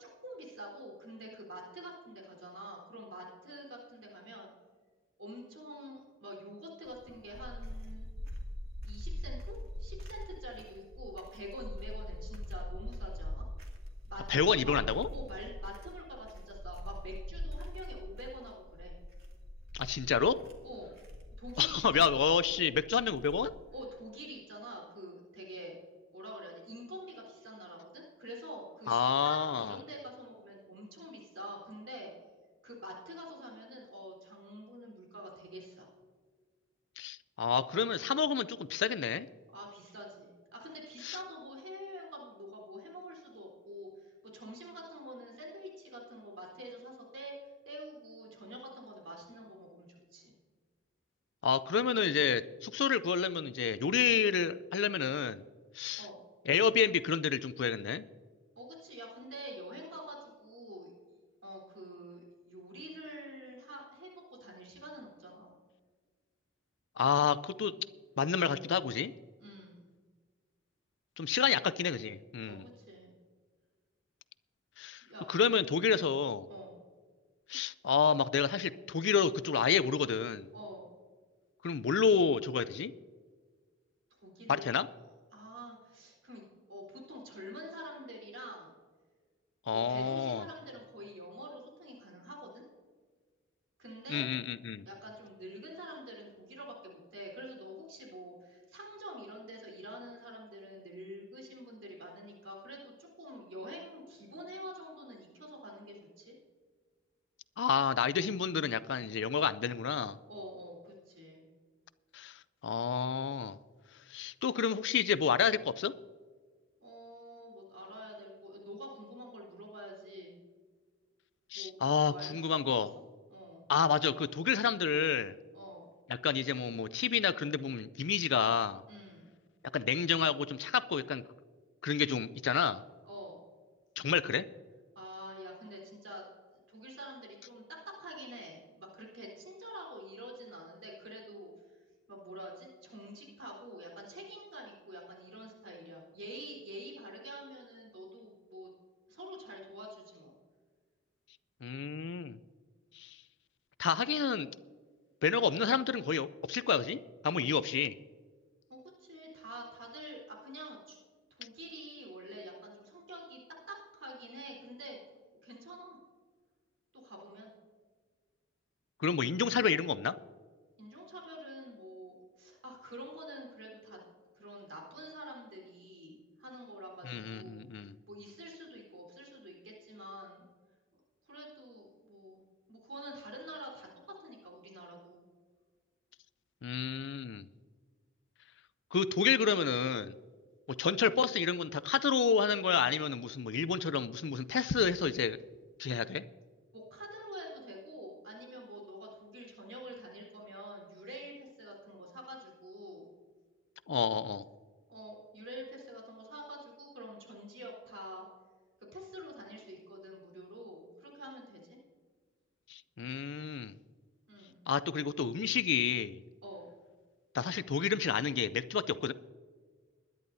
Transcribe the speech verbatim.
조금 비싸고, 근데 그 마트 같은 데 가잖아. 그럼 마트 같은 데 가면 엄청 막 요거트 같은 게 한 이십 센트? 십 센트짜리도 있고 막 백 원, 이백 원에 진짜 너무 싸지 않아? 아, 백 원, 이백 원 한다고? 어, 말, 마트 물가가 진짜 싸. 막 맥주도 한 병에 오백 원 하고 그래. 아, 진짜로? 어. 독일. 야, 어씨, 맥주 한 병 오백 원? 어, 독일이 있잖아. 그 되게 뭐라 그래야 돼? 인건비가 비싼 나라거든? 그래서 그 아. 식당 이런 데 가서 먹으면 엄청 비싸. 근데 그 마트 가서 사면은 어, 장보는 물가가 되게 싸. 아, 그러면 사 먹으면 조금 비싸겠네? 아, 비싸지. 아, 근데 비싸도 뭐 해외여행 가면 너가 뭐 해 먹을 수도 없고, 뭐 점심 같은 거는 샌드위치 같은 거 마트에서 사서 때, 때우고, 저녁 같은 거는 맛있는 거 먹으면 좋지. 아, 그러면은 이제 숙소를 구하려면 이제 요리를 하려면은 어. 에어비앤비 그런 데를 좀 구해야겠네? 어, 그치. 야, 근데 여행 가가지고, 어, 그, 요리를 하, 해 먹고 다닐 시간은 없잖아. 아, 그것도 맞는 말 같기도 하고, 그지? 음. 좀 시간이 아깝긴 해, 그지? 어, 음. 그치. 야, 그러면 독일에서, 어, 아, 막 내가 사실 독일어 그쪽을 아예 모르거든. 어, 그럼 뭘로 적어야 되지? 말이 독일어? 되나? 아, 그럼, 어, 보통 젊은 사람들이랑 그 대도시 어, 사람들은 거의 영어로 소통이 가능하거든? 음, 근데 음, 음, 음. 약간 좀 늙은 사람들은 독일어밖에 못해. 그래서 너 혹시 뭐 상점 이런 데서 일하는 사람들은 늙으신 분들이 많으니까 그래도 조금 여행 기본 회화 정도는 익혀서 가는 게 좋지? 아, 나이 드신 분들은 약간 이제 영어가 안 되는구나. 어, 어, 그치. 어, 또 그럼 혹시 이제 뭐 알아야 될 거 없어? 어, 뭐 알아야 될 거, 너가 궁금한 걸 물어봐야지. 뭐, 아, 뭐 알고 궁금한 싶은 거 있어? 거. 어, 아, 맞아. 그 독일 사람들 어, 약간 이제 뭐, 뭐, 티비나 그런 데 보면 이미지가 음, 약간 냉정하고 좀 차갑고 약간 그런 게 좀 있잖아. 어. 정말 그래? 아, 야, 근데 진짜 독일 사람들이 좀 딱딱하긴 해. 막 그렇게 친절하고 이러진 않은데, 그래도 막 뭐라 하지? 정직하고 약간 책임감 있고 약간 이런 스타일이야. 예의, 예의 바르게 하면은 너도 뭐 서로 잘 도와주지 뭐. 음, 다 하기는 매너가 없는 사람들은 거의 없- 없을 거야, 그지? 아무 이유 없이. 어, 그치. 다, 다들, 아, 그냥 주- 독일이 원래 약간 좀 성격이 딱딱하긴 해. 근데 괜찮아. 또 가보면. 그럼 뭐 인종차별 이런 거 없나? 인종차별은 뭐, 아, 그런 거는 그래도 다 그런 나쁜 사람들이 하는 거라 음, 음, 음, 가지고, 음. 뭐 있을 수도 있고 없을 수도 있겠지만, 그래도 뭐, 뭐 그거는 다른 나라 다 똑같으니까, 우리나라도. 음. 그 독일 그러면은 뭐 전철 버스 이런 건 다 카드로 하는 거야? 아니면은 무슨 뭐 일본처럼 무슨 무슨 패스해서 이제 그렇게 해야 돼? 뭐 카드로 해도 되고, 아니면 뭐 너가 독일 전역을 다닐 거면 유레일 패스 같은 거 사가지고, 어, 어, 어. 어, 유레일 패스 같은 거 사가지고, 그럼 전 지역 다 그 패스로 다닐 수 있거든, 무료로. 그렇게 하면 되지? 음. 응. 아, 또 그리고 또 음식이 어. 나 사실 독일 음식 아는 게 맥주밖에 없거든?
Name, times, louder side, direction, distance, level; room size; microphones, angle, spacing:
voice 1, 0.0-4.5 5.2-8.1 8.8-13.5 14.1-14.8 15.1-19.0 20.6-21.0 21.4-22.0 23.7-25.7 26.1-32.1 32.6-35.9 39.5-50.3 56.0-56.2 58.6-60.9 61.4-65.5 69.4-69.9 71.5-71.7 72.4-73.1 75.0-75.3 76.5-76.8 80.5-80.9 84.1-84.7 85.3-88.7 89.7-92.6 93.8-94.3 94.9-106.3 110.3-111.5 116.8-120.4 121.5-121.8 122.0-122.8 123.3-123.6 125.5-125.9 128.9-129.3 133.0-133.4 135.0-136.2 136.5-141.5 142.1-148.7 149.1-150.3 158.7-161.0 161.3-163.4 163.7-165.0 165.4-166.0 166.9-167.5 170.8-174.1 174.3-177.6 178.1-180.4 181.2-182.4 182.7-183.9 184.2-185.2 196.7-203.1 204.9-208.3 208.9-211.8 214.3-214.6 216.4-216.7, equal, 75° right, 3.9 m, -47 dB
sound 1, 6.9-23.7, left 1 dB, 55° right, 2.3 m, -42 dB
voice 2, 14.3-15.1 19.7-20.4 21.6-23.5 28.9-29.8 37.0-39.3 41.0-41.2 51.4-55.4 55.8-56.1 56.5-58.0 67.0-67.7 68.2-69.1 71.2-72.6 74.8-75.0 75.3-76.5 77.5-80.5 81.6-82.9 84.5-84.9 89.7-90.5 94.1-94.8 107.6-110.2 112.1-112.3 112.6-113.6 114.1-115.9 121.5-122.9 123.7-125.3 126.2-128.8 129.7-131.2 131.8-132.8 134.0-134.4 151.6-152.4 153.0-153.1 153.8-154.5 155.2-157.0 157.2-157.9 169.0-170.2 177.1-177.9 186.6-187.4 188.9-190.1 190.8-195.4 195.8-196.2 203.9-204.4 212.7-213.8 214.7-216.2 217.3-219.1, left 7 dB, 65° left, 0.4 m, -30 dB
21.5 x 11.0 x 2.7 m
head